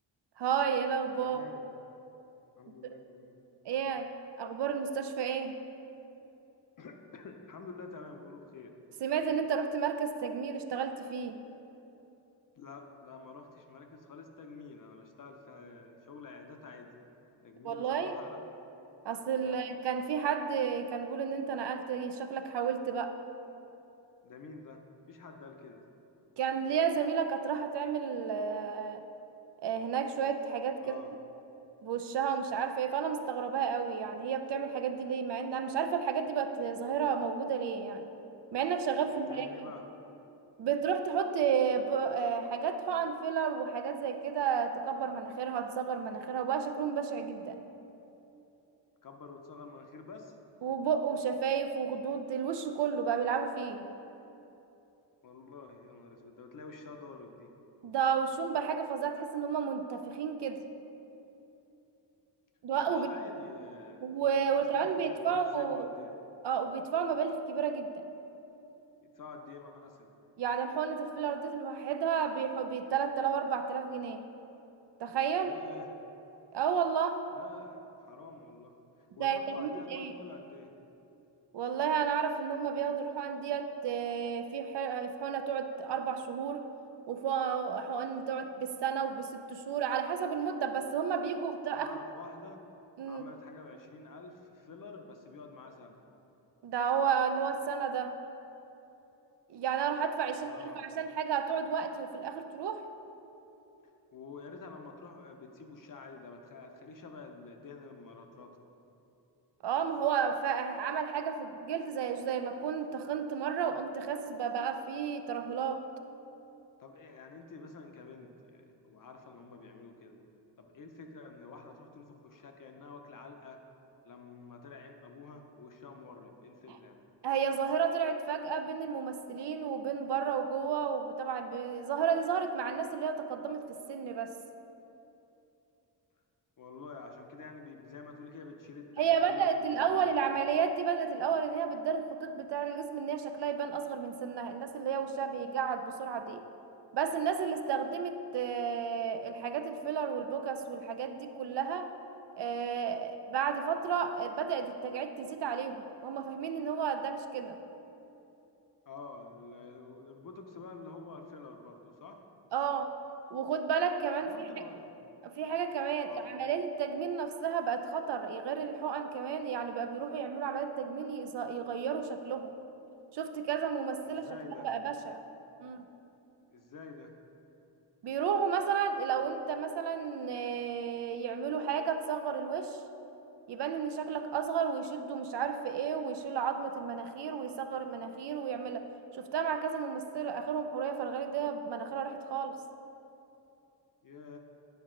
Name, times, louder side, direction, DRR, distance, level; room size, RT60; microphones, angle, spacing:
voice 1, 0.4-1.4 3.7-4.1 4.4-5.6 9.0-11.4 17.6-18.1 19.0-23.2 26.4-29.0 29.6-31.0 31.8-38.1 38.5-39.5 40.6-47.6 50.6-53.8 57.8-60.6 62.6-63.1 64.0-65.9 66.4-68.0 70.4-74.2 75.0-75.5 76.5-77.2 79.2-80.1 81.5-86.7 87.1-91.9 93.0-93.2 96.6-98.2 99.5-102.8 109.6-115.8 126.7-126.8 127.2-134.3 139.0-146.4 146.9-151.9 152.4-157.6 162.5-162.9 163.3-164.5 165.2-172.5 173.1-174.2 174.6-175.2 175.6-175.9 178.0-182.8 183.5-188.9 189.1-192.6, right 7 dB, 70° right, 8 dB, 0.5 m, -32 dB
voice 2, 1.2-1.7 2.6-3.4 6.8-8.7 12.5-17.0 17.4-18.4 19.4-19.6 24.2-25.8 30.8-31.1 39.1-39.9 49.0-50.4 55.2-57.5 62.9-64.0 64.6-66.1 69.1-70.1 75.4-75.9 77.3-80.7 91.7-92.7 93.1-96.0 100.4-100.9 104.1-108.6 116.8-120.2 120.6-123.6 124.0-127.0 136.6-140.3 158.9-162.2 164.2-164.9 166.0-166.3 174.0-174.7 176.5-177.2 194.0-194.4, left 4 dB, 50° left, 4 dB, 0.6 m, -48 dB
9.4 x 5.2 x 3.7 m, 2.9 s
wide cardioid pair, 145°, 44 cm